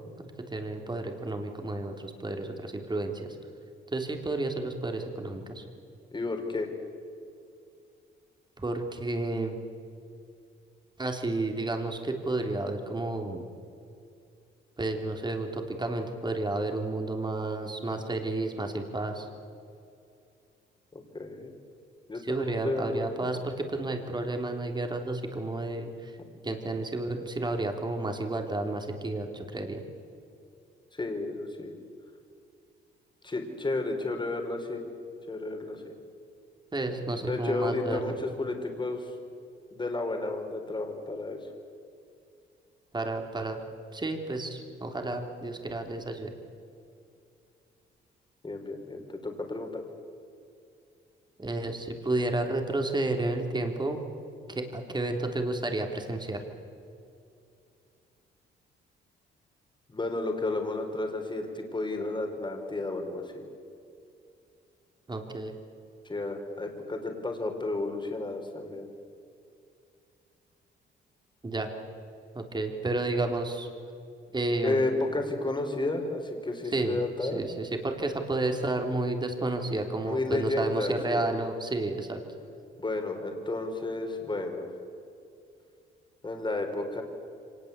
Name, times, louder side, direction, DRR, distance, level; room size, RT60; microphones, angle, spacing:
voice 1, 0.2-3.4 3.9-5.6 8.6-9.6 11.0-13.4 14.8-19.3 22.2-26.1 26.4-29.8 36.7-38.1 42.9-43.6 43.9-46.3 51.4-54.0 54.5-56.4 65.1-65.5 71.4-71.7 72.3-73.7 74.3-74.9 76.7-82.2, right 2 dB, 20° right, 4 dB, 3.5 m, -31 dB
voice 2, 6.1-6.7 20.9-21.5 22.1-23.3 26.2-26.3 30.9-31.7 33.2-34.8 35.3-35.9 37.2-39.0 39.7-41.4 48.4-49.8 59.9-63.4 66.0-68.9 74.6-77.4 80.0-81.3 82.8-84.7 86.2-87.0, left 2 dB, 25° left, 3 dB, 4.1 m, -32 dB
24.5 x 19.5 x 8.3 m, 2.5 s
cardioid pair, 90°, 20 cm